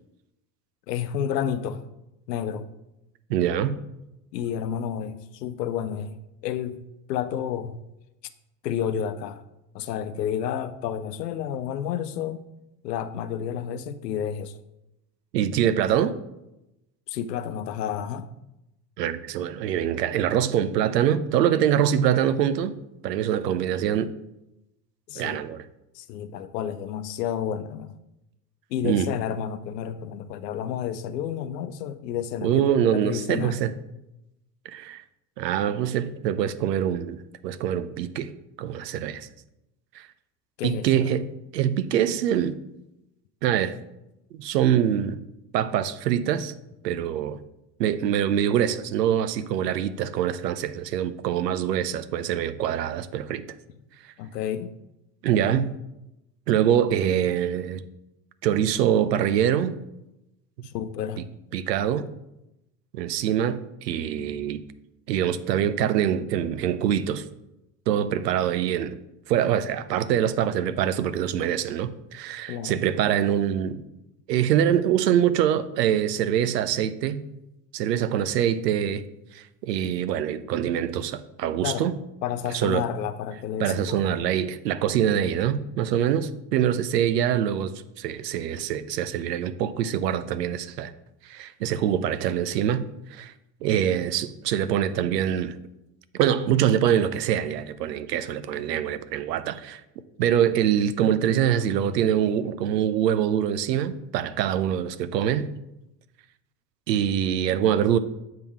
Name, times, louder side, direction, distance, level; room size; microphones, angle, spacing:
voice 1, 0.9-1.8 2.3-2.6 4.3-7.8 8.6-9.4 9.7-12.4 12.8-14.6 17.1-18.3 25.1-25.4 25.9-27.9 28.7-33.6 40.6-41.1 54.2-54.7 60.6-61.3 72.5-72.8 81.6-81.9 82.2-84.0, left 9 dB, 85° left, 0.7 m, -30 dB
voice 2, 3.3-3.8 15.3-16.1 19.0-22.7 23.0-24.1 25.2-25.6 28.8-29.1 32.4-33.7 34.7-35.0 35.4-38.3 38.6-39.3 40.0-40.1 40.6-41.2 41.5-42.6 43.4-43.8 44.3-45.2 45.5-46.5 46.8-47.4 47.8-53.4 55.2-55.7 56.5-57.8 58.4-59.7 61.5-62.1 62.9-64.6 65.1-67.2 67.9-69.0 69.3-73.8 74.3-77.2 77.7-79.0 79.3-81.9 82.5-82.8 83.6-90.9 91.2-92.8 93.1-93.3 93.6-95.6 96.1-99.8 100.2-105.5 106.9-108.0, right 10 dB, 85° right, 0.7 m, -24 dB
7.7 x 3.6 x 5.8 m
hypercardioid pair, 85°, 48 cm